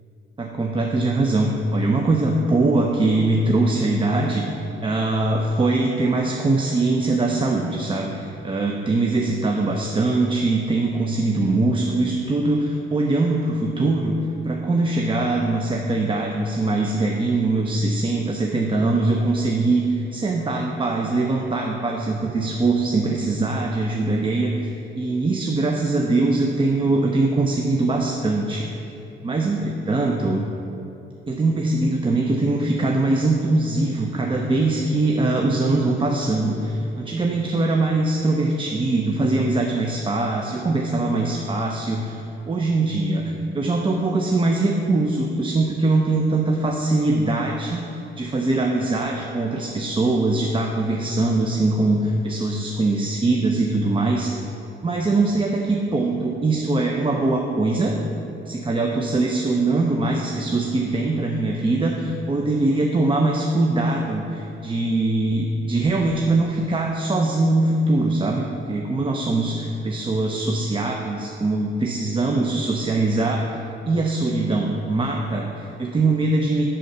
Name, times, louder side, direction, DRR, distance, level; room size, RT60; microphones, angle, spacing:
voice 1, 0.4-4.5 4.8-14.2 14.4-28.6 29.2-30.4 31.3-42.2 42.5-54.4 54.8-57.9 58.5-73.4 73.9-76.6, right 2 dB, 25° right, 1 dB, 0.6 m, -22 dB
11.0 x 3.8 x 5.3 m, 2.8 s
cardioid pair, 90°, 20 cm